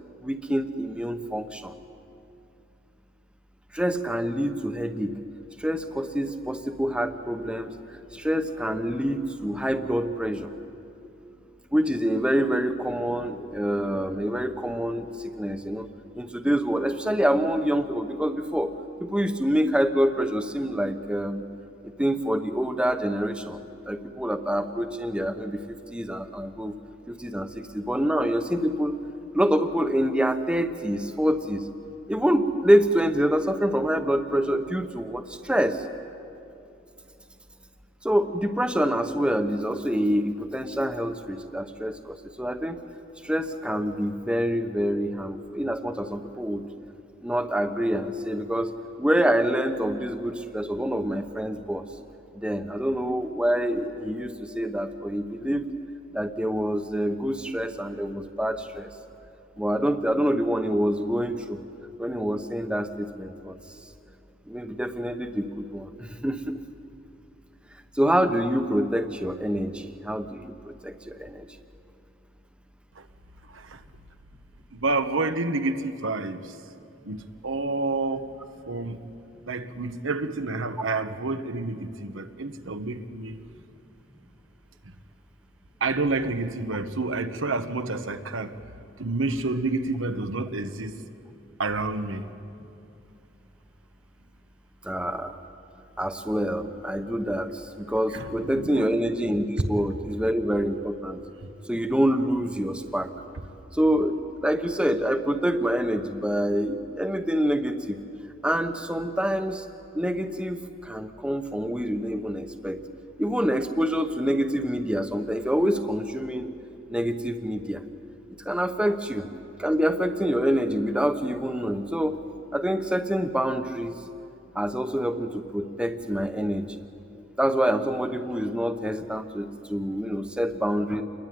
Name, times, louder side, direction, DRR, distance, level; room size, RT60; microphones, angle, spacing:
voice 1, 0.2-1.7 3.7-5.2 5.6-10.5 11.7-15.9 16.1-18.7 19.0-21.4 22.0-23.6 23.9-26.8 27.1-29.0 29.3-31.7 32.1-35.8 38.0-42.8 43.2-46.6 47.2-48.7 49.0-51.8 52.3-55.7 56.1-58.9 59.6-61.6 62.0-63.6 64.5-66.6 67.9-71.5 94.8-95.4 96.0-101.2 101.7-103.1 103.7-108.0 108.4-109.7 109.9-112.8 113.2-116.5 116.9-117.8 118.4-119.3 119.6-122.2 122.5-124.0 124.5-126.7 127.4-131.0, equal, 5° right, 7 dB, 1.0 m, -26 dB
voice 2, 73.5-73.8 74.7-76.6 77.0-78.3 78.7-79.0 79.5-83.4 85.8-88.5 89.0-91.0 91.6-92.3 98.1-98.9, right 3 dB, 85° right, 9 dB, 1.2 m, -29 dB
28.5 x 22.0 x 9.4 m, 2.7 s
head